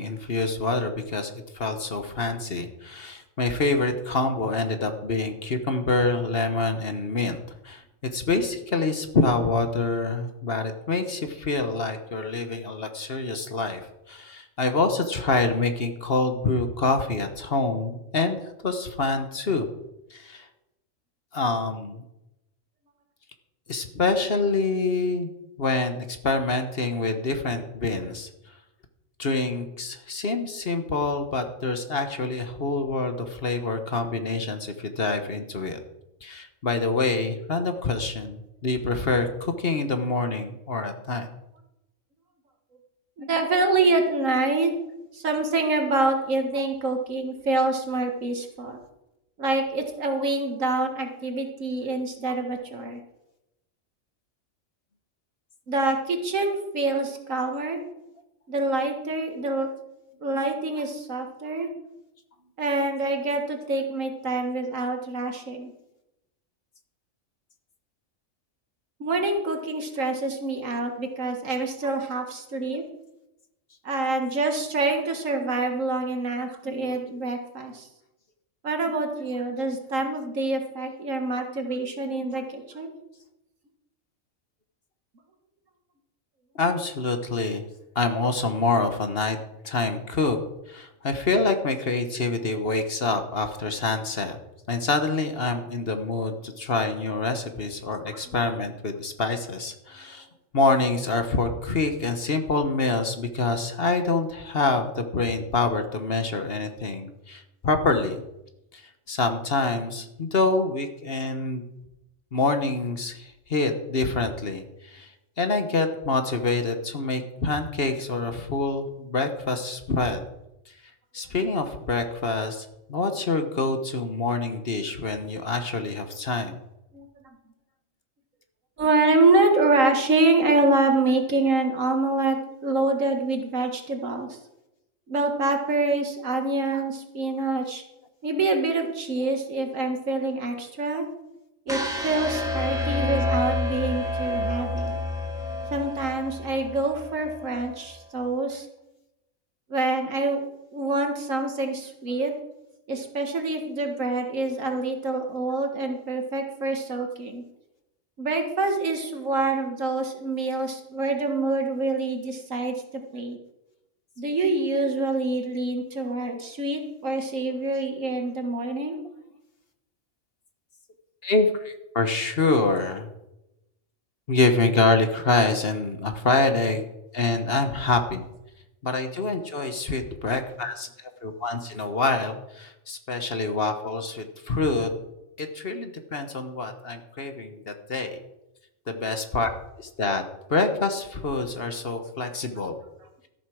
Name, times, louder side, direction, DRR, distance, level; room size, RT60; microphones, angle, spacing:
voice 1, 0.0-7.4 7.6-7.8 8.1-19.7 20.1-20.4 21.3-22.0 23.7-25.3 25.6-28.3 29.2-35.8 36.2-41.3 86.5-87.7 87.9-89.4 89.6-90.4 90.7-94.4 94.7-100.3 100.5-108.2 108.7-108.8 109.1-111.7 112.3-115.1 115.4-120.2 121.1-126.6 137.2-137.4 166.2-166.3 171.2-173.1 174.3-176.9 177.1-178.2 178.8-180.9 181.2-184.9 185.4-188.2 188.9-189.5 189.8-190.2 190.5-192.8, left 3 dB, 50° left, 7 dB, 1.3 m, -26 dB
voice 2, 43.2-44.7 45.1-48.8 49.4-53.0 55.7-57.8 58.5-59.7 60.2-61.7 62.6-65.7 69.0-72.8 73.8-77.9 78.6-82.9 98.1-98.2 126.9-127.1 128.8-134.4 135.1-137.8 138.2-141.1 141.7-144.9 145.7-148.7 149.7-150.4 150.7-152.3 152.9-157.4 158.2-163.4 164.2-169.0, right 2 dB, 75° right, 4 dB, 2.1 m, -26 dB
sound 1, 141.7-147.8, left 1 dB, 5° right, 2.0 m, -29 dB
13.5 x 8.0 x 6.2 m, 0.90 s
omnidirectional pair, 1.4 m